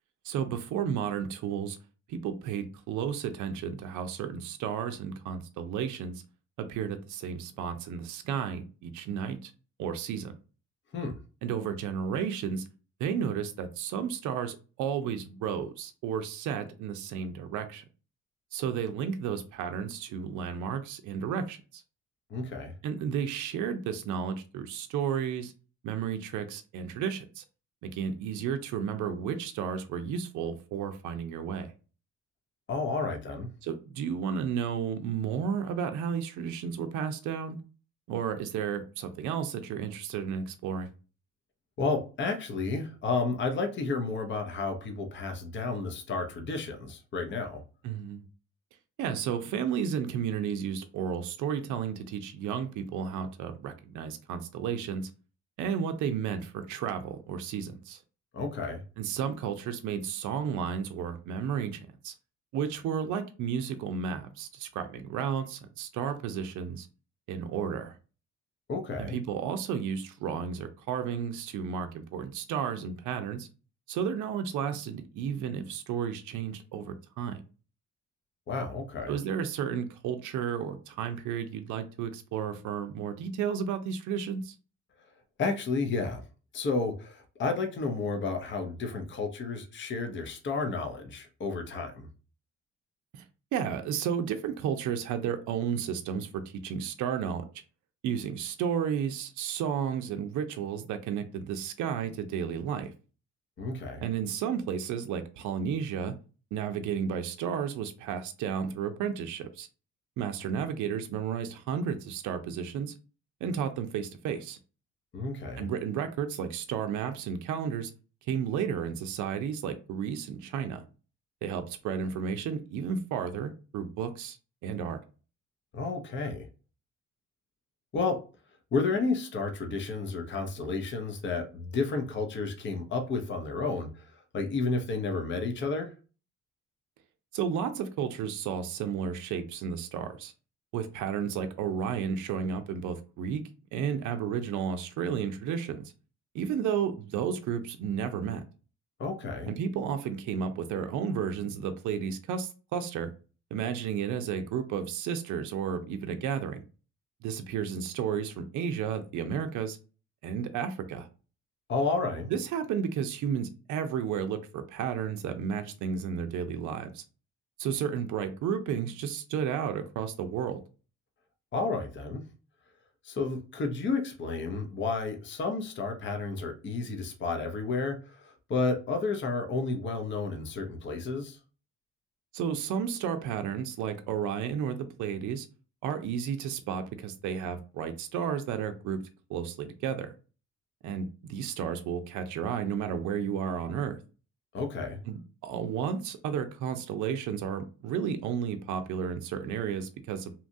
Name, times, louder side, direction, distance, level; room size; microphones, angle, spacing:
voice 1, 0.2-1.8 2.1-6.2 6.6-9.5 9.8-10.4 11.4-12.7 13.0-17.8 18.5-21.8 22.8-25.5 25.8-27.4 27.8-31.7 33.6-37.6 38.1-40.9 47.8-48.3 49.0-55.1 55.6-58.0 59.0-62.1 62.5-66.9 67.3-68.0 69.0-73.5 73.9-77.4 79.1-84.6 93.1-93.2 93.5-97.4 98.0-102.9 104.0-106.1 106.5-109.7 110.2-112.9 113.4-114.6 115.6-117.9 118.3-120.8 121.4-124.4 124.6-125.0 137.3-140.3 140.7-143.4 143.7-145.9 146.3-148.4 149.5-153.1 153.5-156.6 157.2-159.8 160.2-161.1 162.3-167.0 167.6-170.6 182.3-185.5 185.8-189.0 189.3-190.1 190.8-194.0 195.1-200.3, right 7 dB, 75° right, 0.5 m, -32 dB
voice 2, 22.3-22.7 32.7-33.5 41.8-47.6 58.3-58.8 68.7-69.2 78.5-79.1 85.4-86.2 86.5-92.1 103.6-104.0 115.1-115.7 125.7-126.5 127.9-128.2 128.7-135.9 149.0-149.5 161.7-162.3 171.5-172.2 173.0-181.4 194.5-195.0, left 3 dB, 40° left, 0.6 m, -31 dB
2.8 x 2.3 x 2.6 m
cardioid pair, 90°, 30 cm